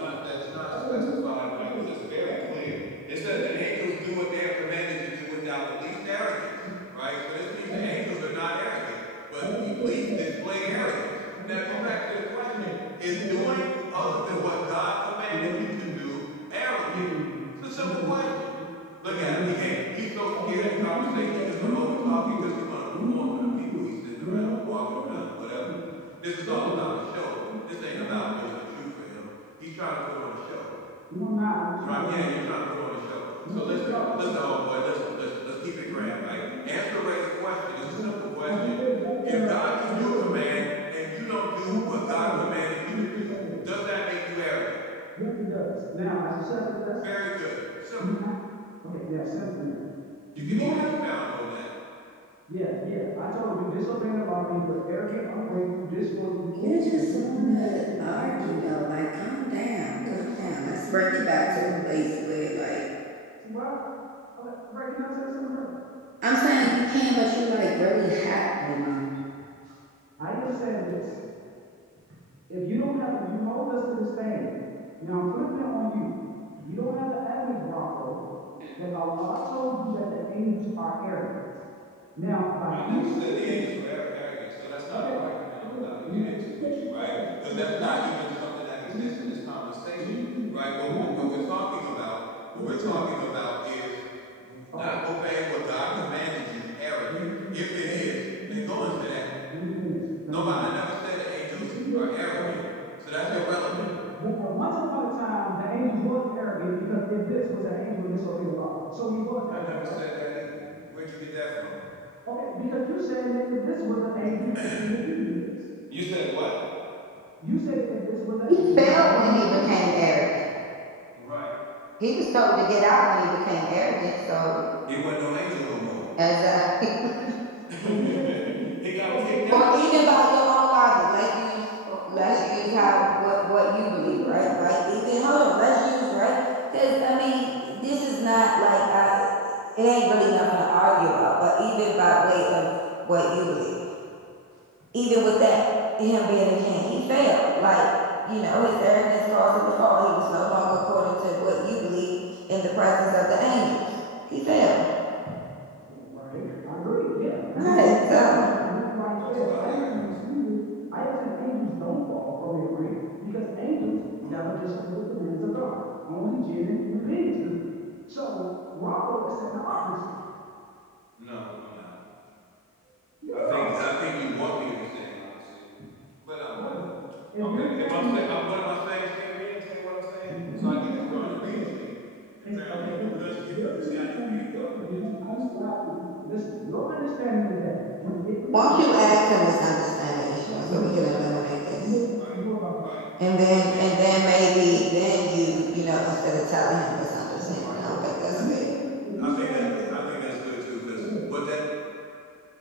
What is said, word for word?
That's not specified, like, it's just very clear. It says the angels do what they are commanded to do without the least arrogance, right? So this means the angels are not arrogant, but Iblis display arrogance. Now go back to the question, is doing other than what God commanded you to do arrogant? It's a simple question. Look at him, he can't, he's so scared of conversation, he's just over talking because he's going to perform for the people he's sitting around, walking around, whatever. This is all about a show. This ain't about doing the truth for him. He's trying to put on a show. Right? Yeah, you're trying to put on a show. So listen, listen, oh boy, listen, let's, let's keep it grand, right? Answer the right question. It's a simple question. If God gives you a command and you don't do what God commanded you to do, does that make you arrogant? Yes, it does. Now, as a second question. Very good. Simple. Okay, yeah, simple. You can even expound on that. Yeah, yeah. I told you, disobeying the law means you're arrogant, ungrateful, disloyal. You're just wanting to argue, though. Like, calm down, calm down. Let's bring it back to the place where, like. Well, right now, say something. I'm saying you can, but you're like very happy. I understand this. If you don't have, you hold us to the standard. Now, I'm putting it on you. You don't have the evidence, Rocco, that Allah told you that the angels are arrogant. Now, by you said the angels are arrogant, so that's not right. You didn't switch you, right? Because that's not even something that exists in this conversation, right? What, what, what we're talking about, what we're talking about is not obeying what God commanded you, arrogant. If it is, then go into that. Nobody never said the angels are arrogant, so that's irrelevant. Once upon a time, the angel was arrogant because Iblis was an angel in disobeying the law. So he was. I never said that either. Where'd you get that from? Okay, because you said that Iblis was an angel. You said what? You said that this was an angel. He fell when he became arrogant. Right. He was told to get out when he became arrogant, so. He wasn't no angel no more. Exactly. He got kicked out. Or even by your own logic, like you, let's use how what, what you believe, right? Like even hold on, let's use right, because I mean, this is not like I, it ain't really nothing to argue about, but even by way of what you believe, even with that him being a king, he failed. Like you know, his arrogance caused him to fall. He was no longer according to what you believe in the presence of the angels. He failed. Right, I agree. Yeah. Right. So. I said angels don't fall from your brain because angels never just do the commands of God. Only jinn and beings do. So, Rocco is saying the opposite. No, no. I think, I think you want me to say the opposite. But I'm not. Okay, if I'm saying, what am I saying? Say it again, say what I'm saying. So I get to run and read it. Listen, your understanding is that. Why don't you ask him his understanding so we can eliminate this? And then, and then maybe, then you, you know, instead of telling him his understanding, I think that's good. I think that, I think that's good too, because what that,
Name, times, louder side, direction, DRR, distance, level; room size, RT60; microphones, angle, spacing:
voice 1, 0.0-2.8 3.1-6.7 6.9-9.0 9.3-11.1 11.4-16.2 16.5-17.1 17.6-18.5 19.0-25.7 26.2-27.4 27.7-29.3 29.6-30.7 31.8-33.3 33.5-38.8 39.2-43.4 43.6-44.8 47.0-48.0 50.3-51.7 59.1-59.3 60.4-60.6 82.7-87.1 87.4-90.2 90.5-92.2 92.5-94.0 94.4-99.3 100.3-102.6 103.0-103.9 109.5-110.6 110.9-111.8 114.1-114.9 115.9-116.6 121.1-121.5 124.9-126.1 127.7-128.4 128.8-129.7 159.2-159.9 164.2-164.6 169.7-169.8 171.2-171.9 173.3-175.7 176.2-176.7 177.4-180.4 180.6-180.8 181.0-181.9 182.5-184.7 185.2-185.4 192.2-192.3 192.8-193.1 193.5-193.9 197.5-197.8 198.3-198.5 199.2-201.6, right 1 dB, 90° right, -7 dB, 1.2 m, -31 dB
voice 2, 0.8-1.2 1.7-1.8 2.4-2.5 3.3-3.6 7.8-7.9 9.4-10.2 10.7-10.9 11.4-11.9 12.5-12.7 13.2-13.5 14.1-14.5 15.3-15.9 16.9-17.3 17.7-18.1 19.2-19.7 20.4-22.5 22.9-23.9 24.2-25.2 25.5-25.8 26.4-26.7 27.5-27.6 27.9-28.4 31.1-32.6 33.4-34.4 35.9-36.7 37.8-38.1 38.4-40.7 41.7-42.4 42.8-43.6 45.2-47.0 48.0-48.3 48.8-49.8 50.3-51.0 52.5-58.7 59.9-62.1 63.4-63.8 64.4-65.7 66.4-66.7 70.2-71.0 72.5-74.5 75.0-76.1 76.6-78.2 78.8-81.4 82.2-83.7 84.9-85.2 85.7-88.1 88.8-89.4 90.0-90.5 90.8-91.5 92.5-93.0 94.8-95.0 95.9-96.0 97.1-98.1 98.4-99.2 99.5-100.6 101.5-102.1 102.5-102.6 103.3-103.4 103.8-103.9 104.2-110.0 112.2-115.5 117.4-119.7 127.8-128.7 129.1-130.1 130.9-131.0 132.1-132.5 132.7-133.1 133.9-134.7 155.9-160.6 160.9-162.9 163.2-164.0 164.2-165.8 166.1-167.6 168.1-168.5 168.7-170.1 173.2-173.7 176.6-176.9 177.3-178.2 180.5-181.7 182.4-187.7 188.0-189.3 190.6-191.3 191.7-192.8 194.7-194.9 195.5-195.6 196.4-196.5 197.4-200.0 201.1-201.2, right 1 dB, 55° right, -9 dB, 1.3 m, -29 dB
voice 3, 56.5-62.9 66.2-69.1 78.6-78.7 118.5-120.5 122.0-124.7 126.2-127.1 129.5-136.4 136.7-142.7 143.0-143.8 144.9-145.6 146.0-147.9 148.3-152.1 152.5-154.0 154.3-154.9 157.5-158.5 180.3-180.6 188.5-191.8 193.2-198.7, right 1 dB, 35° right, -4 dB, 0.3 m, -22 dB
4.4 x 3.3 x 3.5 m, 2.4 s
head